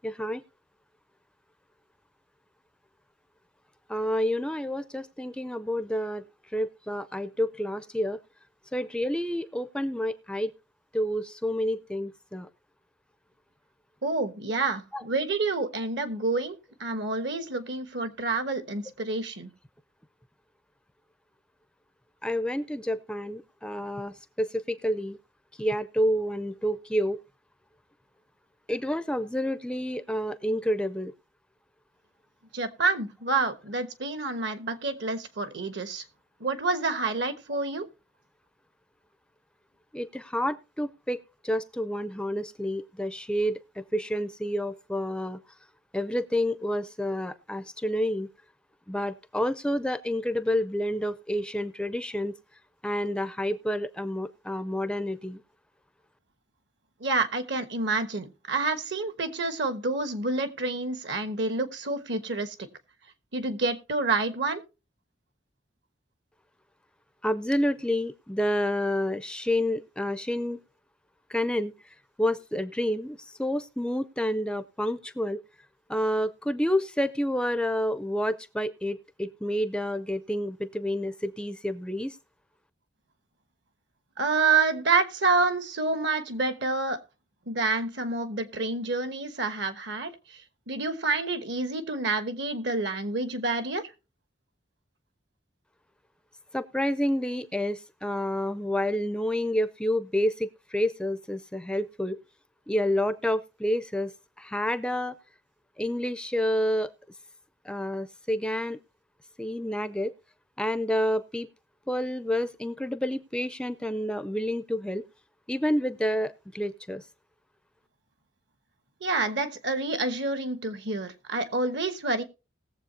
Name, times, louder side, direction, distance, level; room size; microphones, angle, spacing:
voice 1, 0.0-0.4 3.9-6.2 6.5-8.2 8.7-10.5 10.9-12.5 14.9-15.1 22.2-25.2 25.6-27.2 28.7-31.1 39.9-41.2 41.4-45.4 45.9-48.3 48.9-52.3 52.8-55.4 67.2-70.6 71.3-71.7 72.2-75.4 75.9-82.1 96.5-102.2 102.7-104.1 104.4-105.1 105.8-106.9 107.6-108.8 109.4-110.1 110.6-111.5 111.9-115.0 115.5-117.0, equal, 5° left, 0.4 m, -29 dB
voice 2, 14.0-19.5 32.5-36.0 36.4-37.9 57.0-62.7 63.3-64.6 84.2-87.0 87.5-90.1 90.7-93.9 119.0-122.2, right 3 dB, 65° right, 1.2 m, -28 dB
20.0 x 7.4 x 2.7 m
head